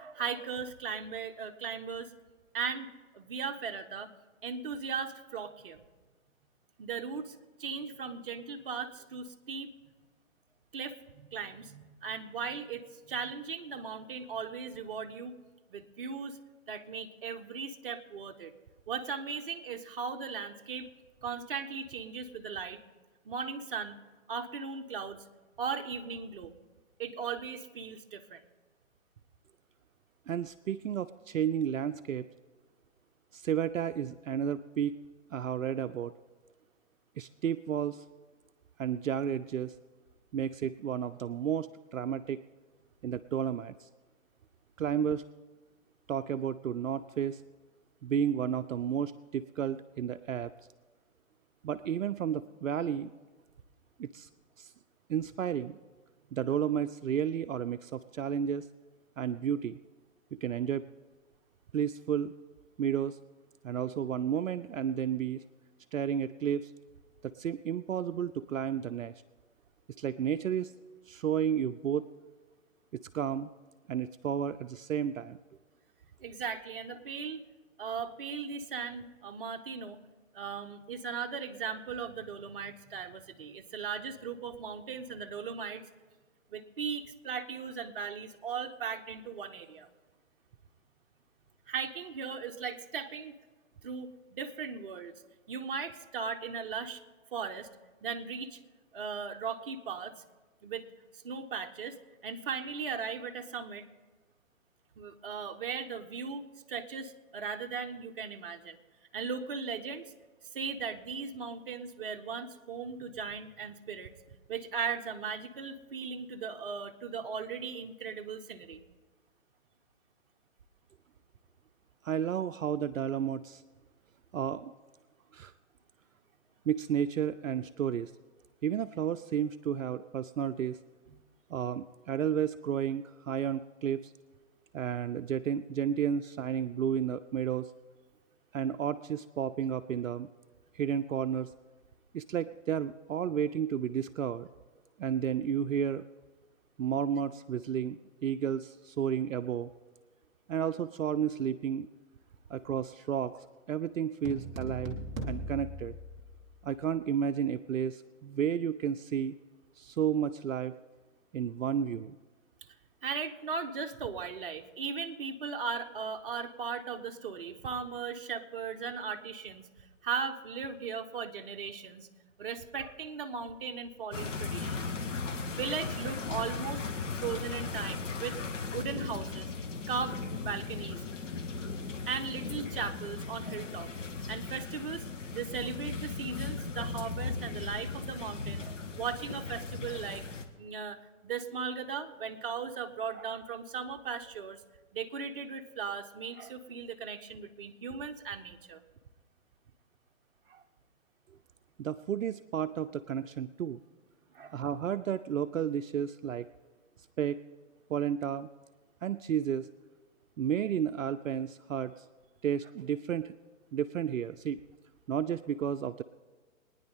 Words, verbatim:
Hikers, climber, uh, climbers, and Via Ferrata enthusiasts flock here. The routes change from gentle paths to steep cliff climbs, and while it's challenging, the mountain always reward you with views that make every step worth it. What's amazing is how the landscape constantly changes with the light, morning sun, afternoon clouds, or evening glow. It always feels different. And speaking of changing landscapes, Civetta is another peak I have read about. Its steep walls and jagged edges makes it one of the most dramatic in the Dolomites. Climbers talk about to North Face being one of the most difficult in the Alps, but even from the valley, it's inspiring. The Dolomites really are a mix of challenges and beauty. You can enjoy blissful meadows and also one moment and then be staring at cliffs that seem impossible to climb the next. It's like nature is showing you both its calm and its power at the same time. Exactly, and the pale, uh, pale di San uh, Martino um, is another example of the Dolomites' diversity. It's the largest group of mountains in the Dolomites, with peaks, plateaus, and valleys all packed into one area. Hiking here is like stepping through different worlds. You might start in a lush forest, then reach uh, rocky paths with snow patches, and finally arrive at a summit uh, where the view stretches rather than you can imagine. And local legends say that these mountains were once home to giants and spirits, which adds a magical feeling to the uh, to the already incredible scenery. I love how the Dolomites uh, mix nature and stories. Even the flowers seems to have personalities. Um, Edelweiss growing high on cliffs, and gentian- gentians shining blue in the meadows, and orchids popping up in the hidden corners. It's like they are all waiting to be discovered. And then you hear marmots whistling, eagles soaring above, and also charming sleeping across rocks. Everything feels alive and connected. I can't imagine a place where you can see so much life in one view. And it's not just the wildlife, even people are uh, are part of the story. Farmers, shepherds, and artisans have lived here for generations, respecting the mountain and following traditions. Village look almost frozen in time, with wooden houses, carved balconies, and little chapels on hilltops. And festivals, they celebrate the seasons, the harvest, and the life of the mountains. Watching a festival like uh, this Malgada, when cows are brought down from summer pastures, decorated with flowers, makes you feel the connection between humans and nature. The food is part of the connection too. I have heard that local dishes like speck, polenta, and cheeses made in Alpine huts taste different different here. See, not just because of the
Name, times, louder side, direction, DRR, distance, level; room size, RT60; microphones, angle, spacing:
voice 1, 0.0-2.1 2.5-2.9 3.1-4.1 4.4-5.8 6.8-9.7 10.7-15.3 15.7-16.4 16.7-18.5 18.9-20.9 21.2-22.8 23.2-24.0 24.3-25.2 25.6-26.5 27.0-28.4 76.2-77.4 77.8-80.0 80.3-85.8 86.5-89.9 91.7-93.3 93.8-95.1 95.5-97.0 97.3-97.7 98.0-98.6 98.9-100.1 100.6-100.9 101.1-103.9 105.0-108.8 109.1-110.1 110.5-118.8 131.1-131.2 163.0-169.6 170.0-172.1 172.4-174.9 175.5-176.8 177.2-178.4 178.7-179.5 179.9-181.0 182.0-183.9 184.3-194.6 194.9-198.8 200.5-200.6 204.3-204.6, right 6 dB, 45° right, 5 dB, 0.9 m, -38 dB
voice 2, 30.3-32.3 33.3-35.0 35.3-36.1 37.2-38.0 38.8-39.8 40.3-42.4 43.0-43.9 44.8-45.2 46.1-47.4 48.0-50.5 51.6-53.1 54.0-54.3 54.6-54.7 55.1-55.8 56.3-58.7 59.2-59.8 60.4-60.8 61.7-62.3 62.8-63.2 63.6-65.4 65.9-66.7 67.2-69.1 70.0-70.7 71.1-72.1 73.1-73.5 73.9-75.4 122.0-123.6 124.3-124.7 125.3-125.5 126.7-128.1 128.6-130.8 131.5-134.1 134.7-137.7 138.5-140.3 140.7-141.5 142.1-144.5 145.0-146.0 146.8-149.7 150.5-151.9 152.5-155.0 155.2-156.0 156.6-159.3 159.8-160.8 161.3-162.2 201.8-203.8 204.5-206.5 207.2-207.4 207.9-208.5 209.0-209.7 210.4-212.1 212.4-213.3 213.7-214.6 215.1-216.0, right 9 dB, 75° right, 11 dB, 0.5 m, -32 dB
sound 1, 154.2-156.8, right 1 dB, 10° right, 0.8 m, -39 dB
sound 2, 174.1-190.5, left 4 dB, 65° left, 1.5 m, -37 dB
22.0 x 9.9 x 3.7 m, 1.3 s
figure-of-eight pair, 145°, 40 cm